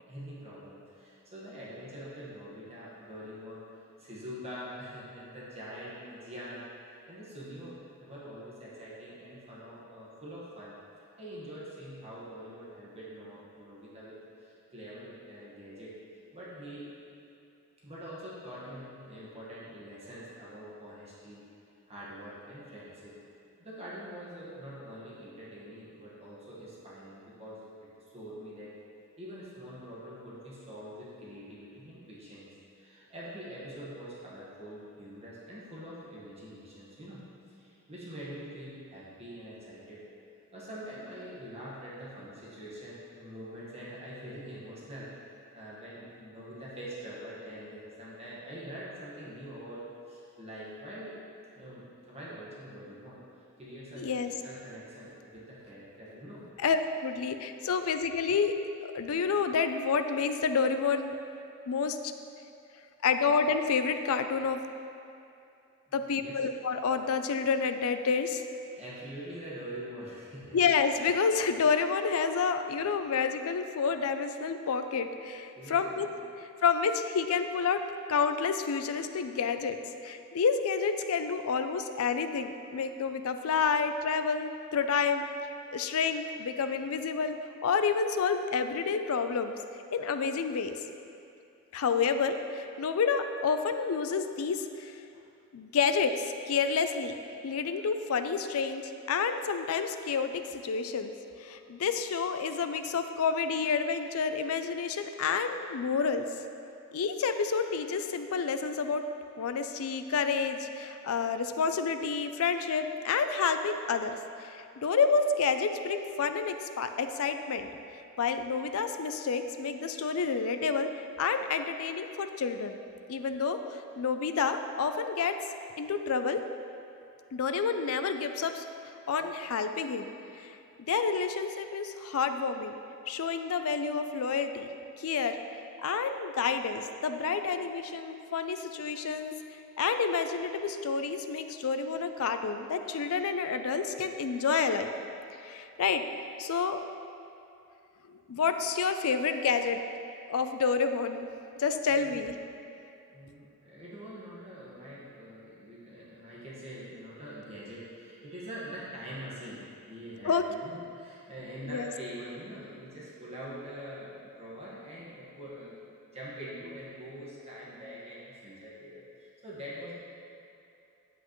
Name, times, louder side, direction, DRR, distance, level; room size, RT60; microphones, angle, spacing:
voice 1, 0.1-6.6 6.9-10.8 11.2-15.9 16.3-16.9 17.8-21.4 21.9-23.2 23.6-28.8 29.2-40.0 40.5-45.1 45.5-51.2 51.5-53.2 53.6-56.5 66.1-66.4 68.7-70.6 75.6-76.1 95.1-95.3 151.9-152.2 153.1-169.9, equal, 30° right, -7 dB, 1.4 m, -44 dB
voice 2, 54.0-54.3 56.6-58.5 58.8-61.1 61.7-62.0 63.0-64.6 65.9-68.4 70.5-76.1 76.6-77.8 78.1-79.8 80.0-85.2 85.7-87.4 87.6-89.5 89.9-90.7 91.7-95.0 95.5-97.1 97.4-101.1 101.4-106.3 106.9-109.0 109.4-117.7 118.2-122.8 123.1-125.4 125.8-126.4 127.3-128.6 129.1-132.8 133.1-134.7 135.0-135.4 135.8-139.3 139.8-144.9 145.4-146.0 146.4-146.8 148.1-149.8 150.3-151.3 151.6-152.3 160.2-160.5 161.7-161.9, left 5 dB, 70° left, 9 dB, 0.4 m, -29 dB
9.7 x 8.0 x 3.1 m, 2.6 s
head